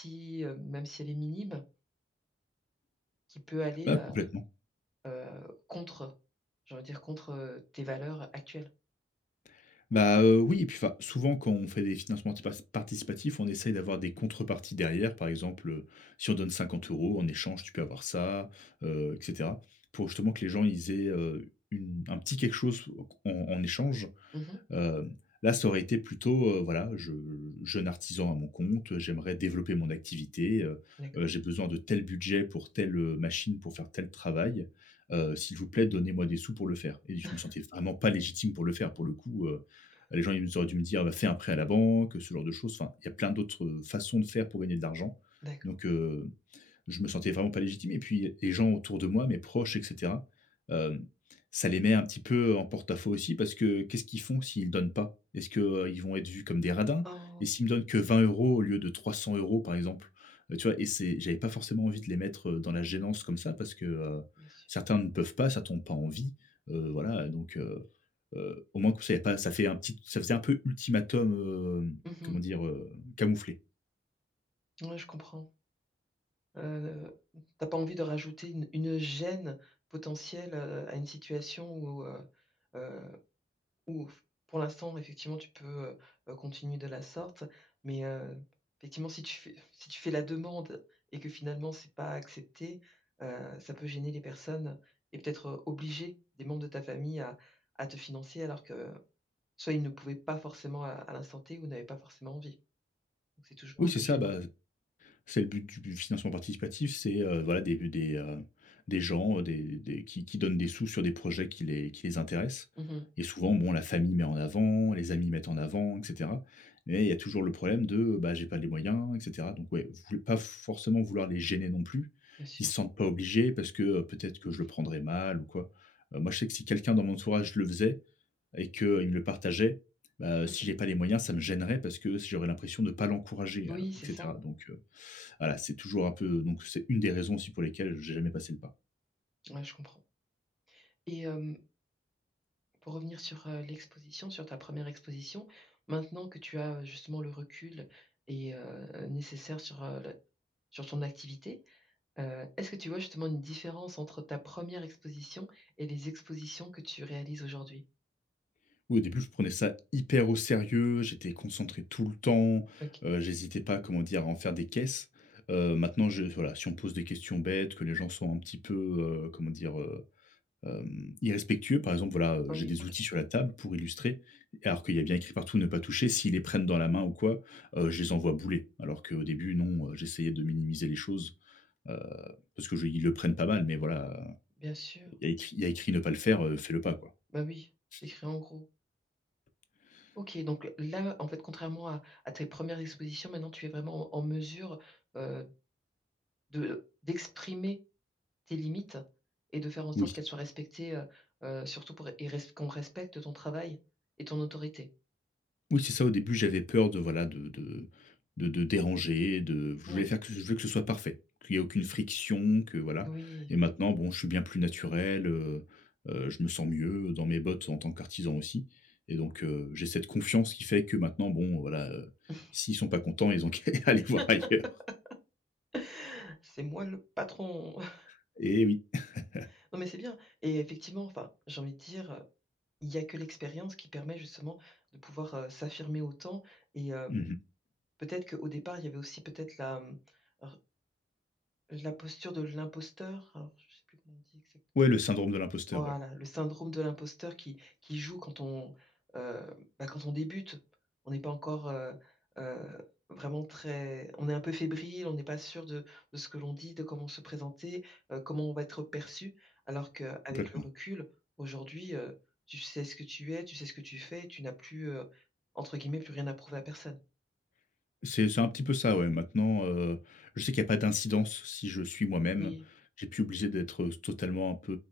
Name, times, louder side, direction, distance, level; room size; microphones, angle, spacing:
voice 1, 0.0-1.6 3.3-4.1 5.0-6.1 6.7-8.7 24.3-24.6 31.0-31.1 37.2-37.5 45.4-45.6 57.0-57.6 64.4-64.7 72.0-72.4 74.8-75.5 76.5-77.1 77.6-82.3 82.7-83.2 83.9-84.2 84.5-88.4 88.8-90.8 91.1-94.8 95.1-96.1 96.4-99.0 99.6-102.5 103.4-104.3 112.8-113.0 122.4-122.7 133.7-134.3 139.4-140.0 140.7-141.6 142.8-150.1 150.7-151.8 152.2-157.8 172.5-172.7 184.6-185.2 187.3-188.6 190.2-195.5 196.5-196.8 197.0-197.8 198.5-199.0 199.5-203.8 204.3-204.9 209.9-210.0 213.0-213.5 222.3-222.6 224.2-224.3 225.7-228.1 229.5-232.2 232.8-234.8 235.0-237.3 238.1-240.0 240.4-240.6 241.7-243.8 244.0-244.2 245.7-249.5 249.8-250.6 251.0-252.8 253.1-261.0 261.4-262.1 262.5-265.2 265.5-267.0 272.4-272.6, equal, ahead, 0.7 m, -40 dB
voice 2, 3.9-4.4 9.9-19.6 19.9-21.5 21.7-24.1 24.7-25.1 25.4-30.8 31.1-37.4 37.7-45.1 45.6-50.2 50.7-51.1 51.5-55.1 55.3-57.1 57.4-64.2 64.7-66.3 66.7-67.8 68.3-72.0 72.3-73.5 103.8-104.5 105.3-112.6 113.2-122.1 122.6-125.6 126.1-128.0 128.5-129.8 130.2-133.7 134.2-138.6 158.9-165.0 165.5-170.0 170.6-174.4 174.6-181.3 181.9-184.3 185.2-187.1 189.9-190.0 200.0-200.1 205.7-211.1 211.4-213.1 213.5-218.6 219.1-222.1 222.5-224.6 228.4-229.5 237.1-237.4 244.8-245.9 260.5-260.6 268.0-272.5 273.0-274.8, left 3 dB, 45° left, 0.4 m, -31 dB
3.8 x 2.1 x 2.4 m
head